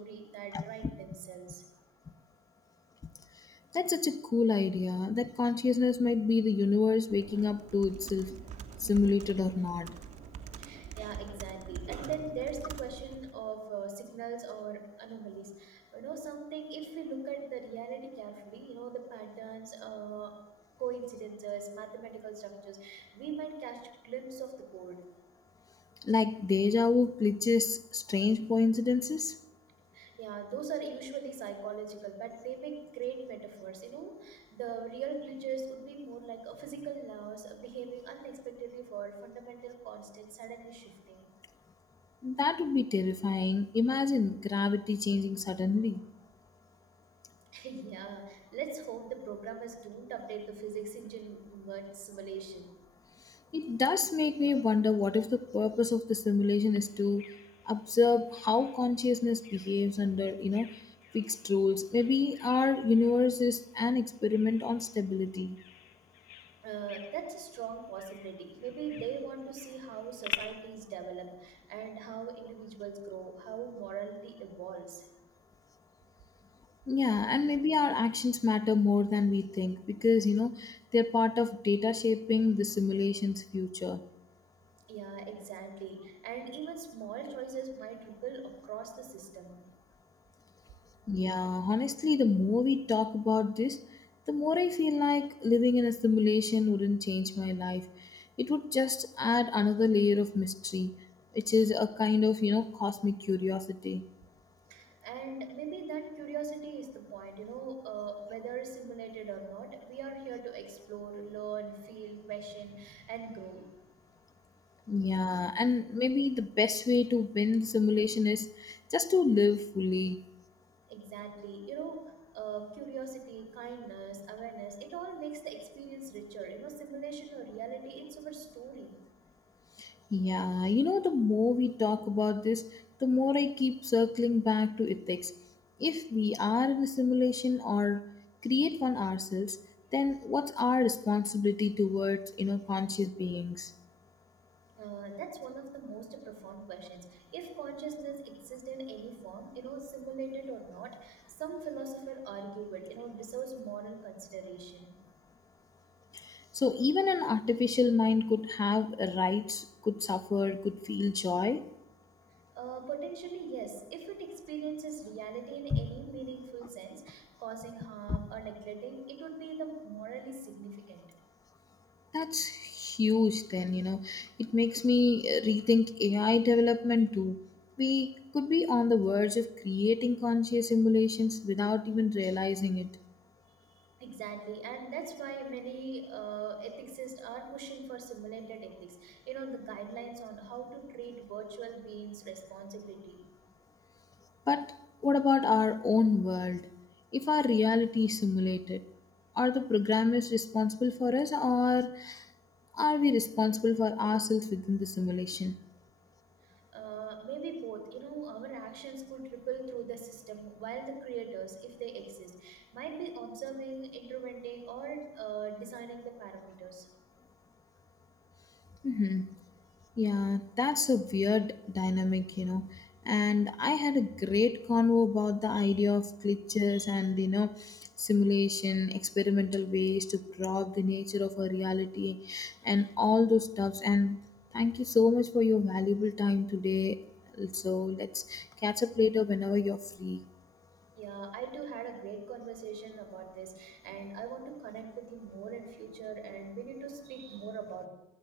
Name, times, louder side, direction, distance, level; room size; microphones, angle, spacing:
voice 1, 0.0-1.6 10.6-20.3 20.8-25.0 29.9-41.3 47.5-52.7 66.6-75.1 84.9-89.6 104.7-113.6 120.9-122.0 122.3-129.0 144.8-155.0 162.5-171.0 184.0-193.2 206.7-216.9 241.0-247.9, right 7 dB, 70° right, 7.1 m, -41 dB
voice 2, 3.7-8.3 8.8-9.9 26.0-29.4 42.2-46.0 53.5-57.3 57.7-60.7 61.1-65.6 76.9-84.0 91.1-93.8 94.3-101.0 101.3-104.0 114.9-120.2 129.8-135.3 135.8-138.0 138.4-139.6 139.9-143.7 156.1-161.6 165.7-165.8 168.1-168.2 172.1-177.4 177.8-182.9 194.5-194.8 195.0-196.7 197.1-198.8 199.4-202.2 202.8-205.5 218.8-219.3 220.0-234.2 234.5-237.0 237.4-240.2, left 4 dB, 25° left, 1.6 m, -28 dB
Computer keyboard, 7.1-13.3, right 7 dB, 50° right, 3.0 m, -45 dB
Bird vocalization bird call bird song, 56.8-70.4, left 17 dB, 75° left, 2.9 m, -49 dB
25.5 x 16.0 x 8.2 m
supercardioid pair, 105°, 15 cm